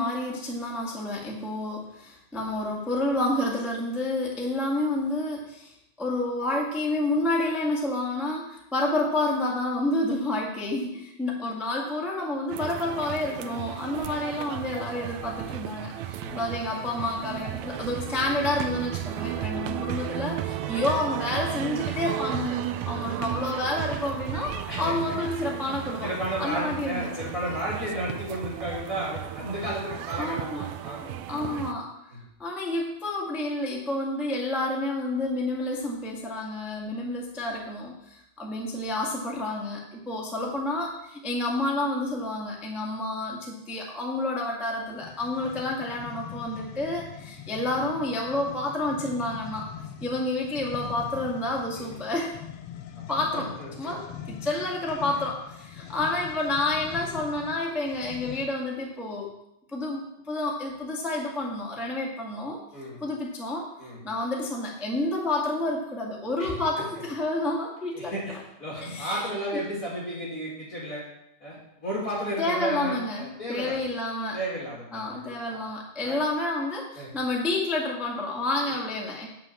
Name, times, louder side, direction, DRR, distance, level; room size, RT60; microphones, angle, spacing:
voice 1, 0.0-5.7 6.0-22.6 22.8-26.1 26.4-27.1 30.2-30.6 31.3-31.9 32.4-49.7 50.0-52.3 53.1-53.5 53.8-59.3 59.7-62.6 63.0-63.7 64.0-68.2 68.8-69.6 72.4-74.4 74.9-79.3, left 2 dB, ahead, -2 dB, 1.0 m, -29 dB
sound 1, 12.5-31.7, right 12 dB, 75° right, 1.9 m, -34 dB
voice 2, 24.7-25.0 26.0-31.6 32.1-32.2 51.7-52.0 53.0-53.1 53.3-54.0 62.7-63.0 63.8-64.0 66.4-66.6 67.9-71.0 71.4-73.8 74.3-75.6 76.0-76.2 77.0-77.1 78.7-78.8, equal, 30° left, -6 dB, 2.6 m, -33 dB
sound 2, 45.0-58.7, left 9 dB, 75° left, 1.6 m, -42 dB
9.5 x 6.0 x 7.2 m, 0.81 s
omnidirectional pair, 3.4 m